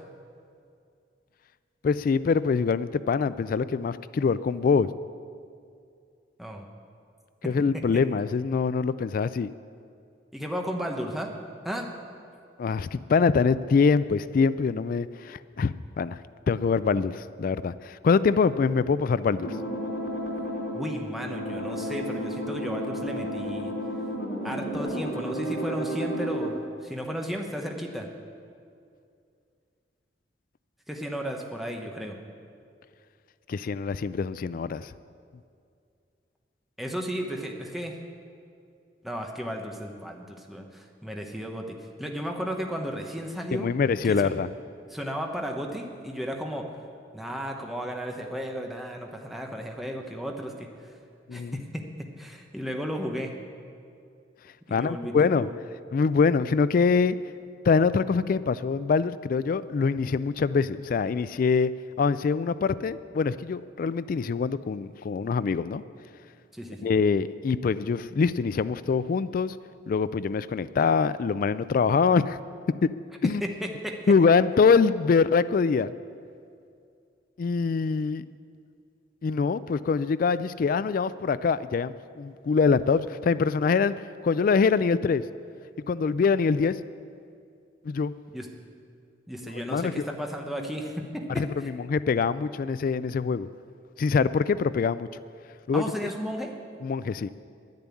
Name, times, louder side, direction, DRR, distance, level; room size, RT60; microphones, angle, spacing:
voice 1, 1.8-4.9 7.5-9.5 12.6-16.2 16.5-19.5 33.5-34.9 43.5-44.5 51.3-51.6 54.7-55.5 55.9-57.2 57.7-61.7 62.0-65.8 66.8-69.6 69.9-72.4 72.8-72.9 73.2-73.4 74.1-75.9 77.4-78.2 79.2-85.2 85.9-86.8 87.9-88.1 89.4-90.1 91.4-93.5 94.0-95.1 95.7-95.8 96.8-97.3, left 5 dB, 50° left, 16 dB, 0.3 m, -24 dB
voice 2, 10.3-11.3 11.6-11.9 20.7-23.7 24.4-26.6 26.8-28.1 30.9-32.2 36.8-37.9 39.0-43.7 44.0-44.4 44.9-46.7 47.1-50.7 51.3-51.8 52.2-53.3 54.7-55.6 66.5-66.9 73.4-73.9 88.3-88.5 89.3-91.3 91.6-91.7 95.7-96.5, equal, ahead, 1 dB, 1.0 m, -34 dB
sound 1, 19.4-26.5, equal, 90° left, 3.1 m, -32 dB
11.0 x 10.5 x 8.4 m, 2.4 s
head